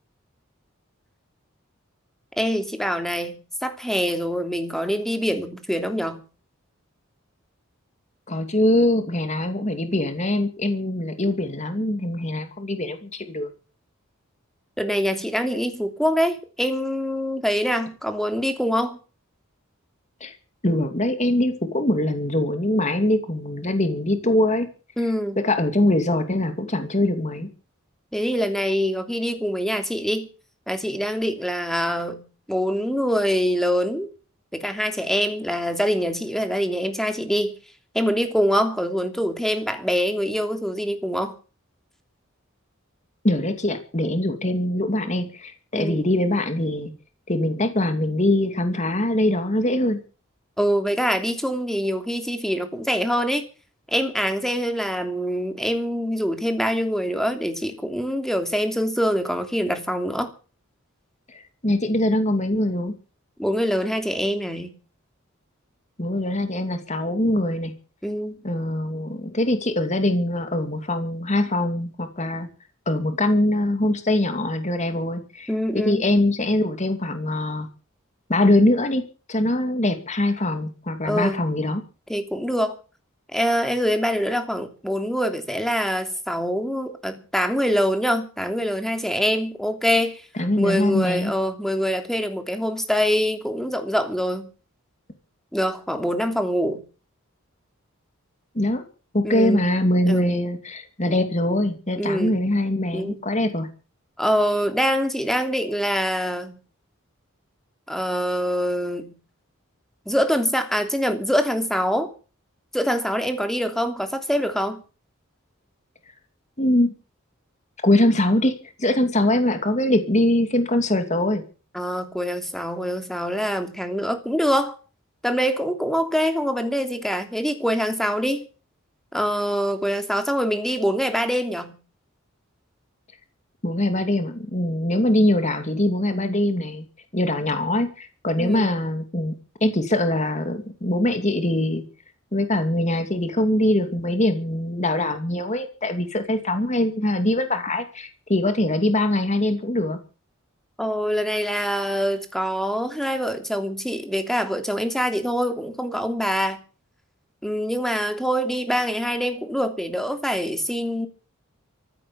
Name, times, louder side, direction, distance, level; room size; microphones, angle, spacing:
voice 1, 2.4-6.2 14.8-19.0 25.0-25.4 28.1-30.3 30.7-34.1 34.5-37.5 37.9-41.4 45.8-46.0 50.6-53.5 53.9-60.3 63.4-64.7 68.0-68.4 75.5-76.0 81.0-81.4 82.1-82.8 83.3-90.2 90.6-94.5 95.5-96.8 99.2-99.6 100.1-100.3 102.0-102.4 102.9-103.2 104.2-106.6 107.9-109.1 110.1-112.1 112.7-114.8 121.7-124.8 125.2-128.4 129.1-131.8 138.4-138.7 150.8-156.6 157.4-161.1, equal, ahead, 2.9 m, -24 dB
voice 2, 8.3-13.5 20.2-20.4 20.6-24.7 25.4-27.5 43.2-46.9 47.3-50.0 61.3-62.9 66.0-67.7 68.4-72.5 72.9-75.5 75.7-77.7 78.3-79.0 79.3-81.8 90.4-91.3 98.5-98.8 99.1-103.7 116.6-116.9 117.8-121.4 133.6-136.9 137.1-139.3 139.6-141.8 142.3-150.0, left 1 dB, 35° left, 2.6 m, -22 dB
15.0 x 12.5 x 7.1 m
head